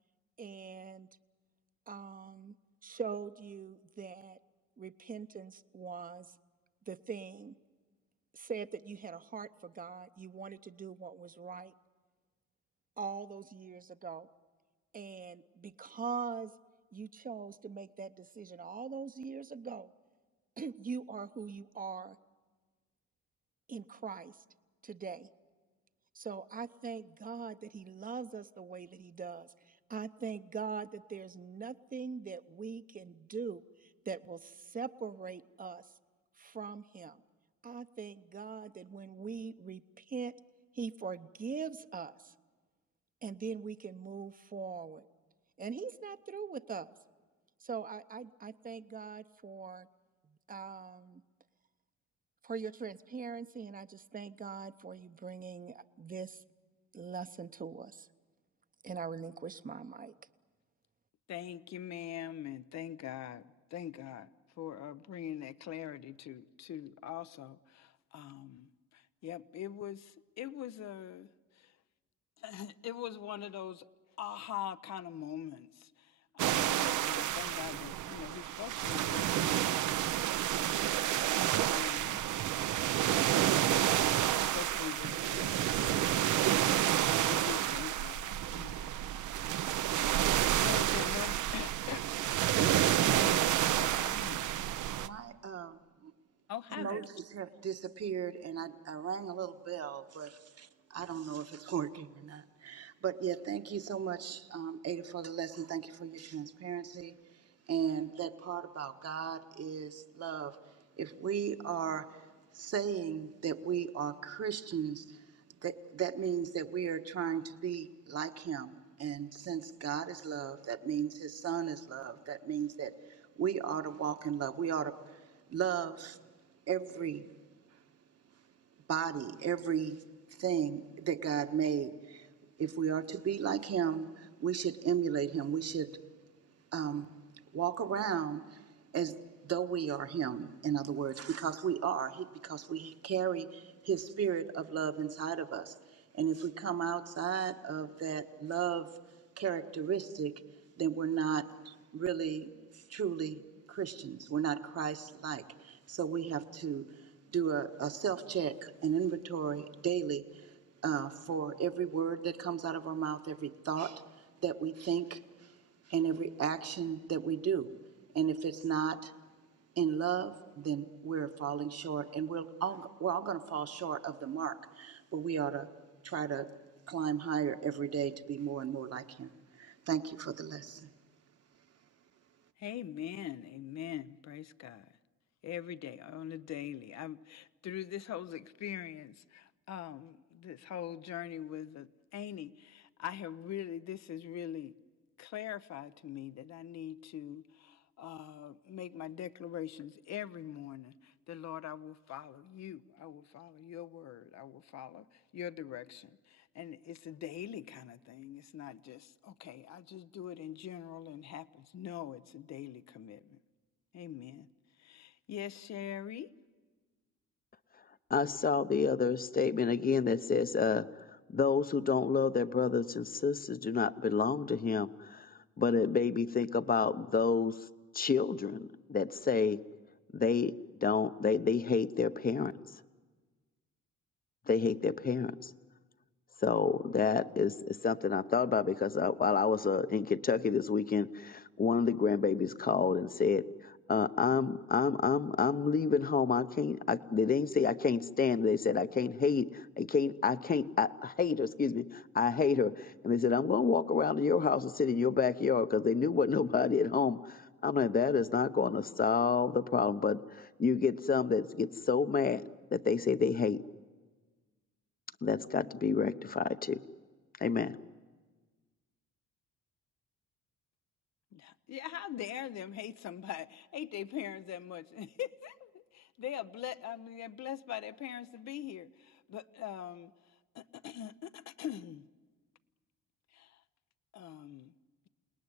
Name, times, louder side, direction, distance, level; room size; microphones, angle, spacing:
voice 1, 0.4-1.1 1.9-2.5 2.8-4.4 4.8-6.3 6.9-7.5 8.3-11.7 13.0-14.3 14.9-16.5 16.9-19.9 20.6-22.2 23.7-24.4 24.8-25.3 26.1-35.9 36.4-37.2 37.6-40.3 40.7-42.3 43.2-45.1 45.6-46.9 47.6-49.9 50.2-51.2 52.4-56.4 56.9-58.1 58.8-60.1, right 5 dB, 30° right, 0.8 m, -42 dB
voice 2, 61.3-64.3 64.6-71.7 72.4-73.9 74.2-81.1 81.7-82.3 83.8-86.9 87.2-88.9 90.1-94.6 96.5-97.0 182.6-184.9 185.4-194.8 195.2-213.4 213.9-214.5 214.8-216.3 271.3-282.1 283.3-283.6 284.1-284.7, left 11 dB, 60° left, 0.8 m, -43 dB
sound 1, 76.4-95.1, right 12 dB, 75° right, 0.8 m, -30 dB
voice 3, 95.0-96.1 96.8-97.0 97.3-107.1 107.7-110.6 111.0-112.3 112.5-115.2 115.6-125.2 125.5-126.2 126.7-127.3 128.9-130.0 130.3-132.3 132.6-135.9 136.7-137.1 137.5-138.6 138.9-148.9 149.4-150.3 150.8-153.4 153.7-160.5 160.8-164.0 164.4-165.5 165.9-167.7 168.1-169.1 169.8-175.7 176.0-176.5 176.9-180.9, right 8 dB, 55° right, 1.3 m, -35 dB
voice 4, 218.1-220.9 221.3-225.3 225.6-227.6 227.9-229.6 230.1-232.5 234.5-235.5 236.4-262.4 262.7-263.6 265.2-266.8 267.4-267.8, left 5 dB, 30° left, 0.8 m, -29 dB
29.0 x 19.0 x 9.7 m
cardioid pair, 90°, 30 cm